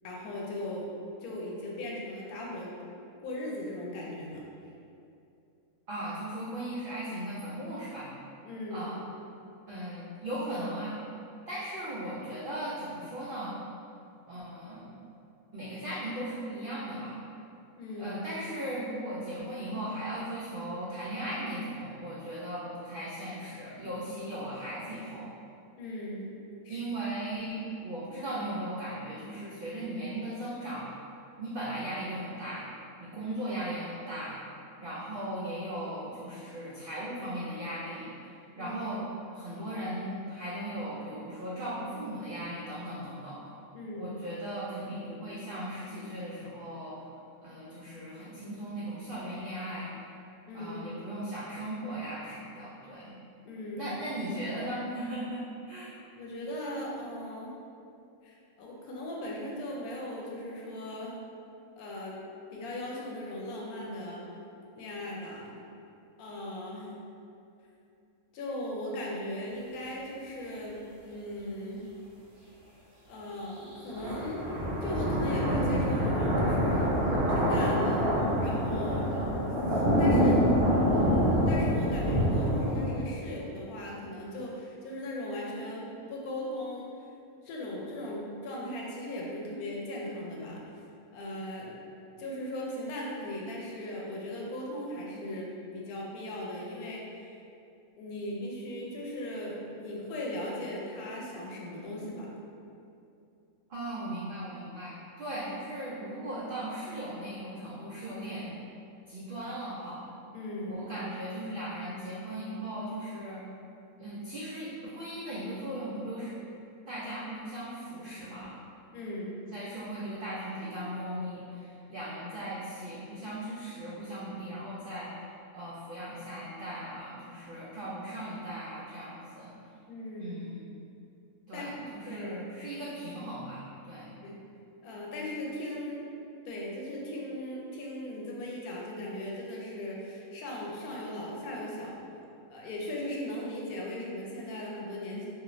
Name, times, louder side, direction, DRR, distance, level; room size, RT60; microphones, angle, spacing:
voice 1, 0.0-0.9 1.2-2.7 3.2-4.5 8.4-8.9 17.8-18.2 25.8-26.4 26.6-26.8 33.4-33.5 38.6-38.8 43.7-44.1 50.4-50.8 53.4-53.9 56.1-57.5 58.2-61.2 61.8-62.2 62.5-64.2 64.7-65.5 66.2-66.9 68.3-71.9 73.1-74.5 74.8-76.9 77.3-79.2 79.7-80.4 80.9-86.9 87.4-90.6 91.1-91.7 92.2-97.3 98.0-102.3 110.3-110.8 118.9-119.4 129.9-130.4 131.5-132.3 134.2-134.4 134.8-136.1 136.4-142.0 142.5-145.3, left 1 dB, 85° left, -3 dB, 1.1 m, -38 dB
voice 2, 5.9-8.1 8.7-9.0 9.7-11.0 11.5-13.6 14.3-14.9 15.5-17.2 18.0-25.3 26.7-30.9 31.4-32.7 33.0-34.4 34.8-38.3 38.6-43.4 44.0-47.0 47.4-49.9 50.5-53.1 53.8-55.9 103.7-108.6 109.1-110.0 110.7-113.4 114.0-116.4 116.9-118.5 119.5-125.3 125.5-129.5 130.2-130.6 131.5-134.1, right 1 dB, 80° right, -8 dB, 0.4 m, -37 dB
sound 1, 73.9-82.8, equal, 55° right, 0.8 m, -26 dB
2.8 x 2.4 x 3.0 m, 2.6 s
omnidirectional pair, 1.5 m